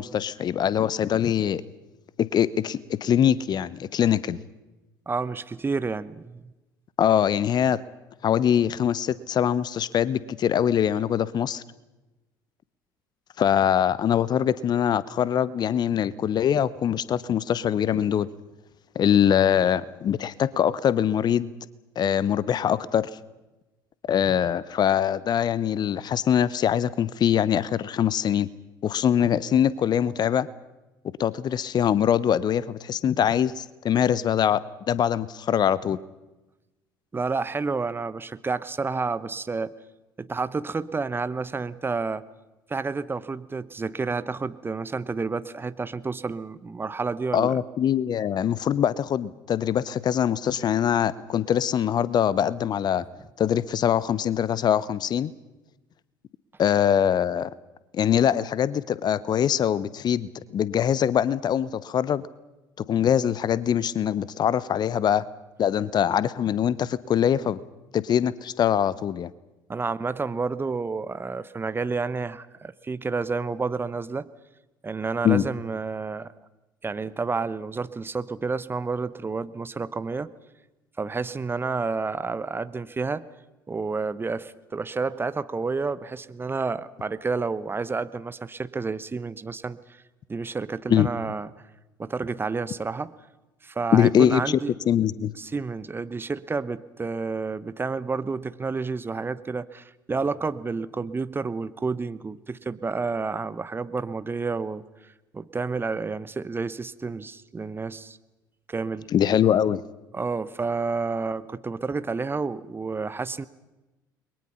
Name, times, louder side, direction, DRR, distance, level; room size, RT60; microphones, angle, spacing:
voice 1, 0.0-1.6 2.2-4.4 7.0-7.8 8.2-11.6 13.4-18.3 18.9-21.5 22.0-23.1 24.1-28.5 28.8-30.5 31.2-34.6 34.9-36.0 47.3-53.0 53.4-55.3 56.6-57.5 57.9-62.3 62.8-65.2 65.6-67.6 67.9-69.3 75.2-75.5 90.9-91.1 93.9-94.6 94.9-95.3 109.1-109.8, left 9 dB, 40° left, 19 dB, 0.9 m, -23 dB
voice 2, 5.1-6.4 37.1-39.7 40.2-42.2 42.7-47.6 69.7-74.3 74.8-76.3 76.8-80.3 81.0-83.3 83.7-90.0 90.3-91.5 92.0-93.1 93.6-94.7 95.3-108.2 108.7-109.1 110.1-113.5, right 4 dB, 20° right, 15 dB, 1.0 m, -30 dB
30.0 x 22.5 x 5.7 m, 1.1 s
figure-of-eight pair, 60°, 11 cm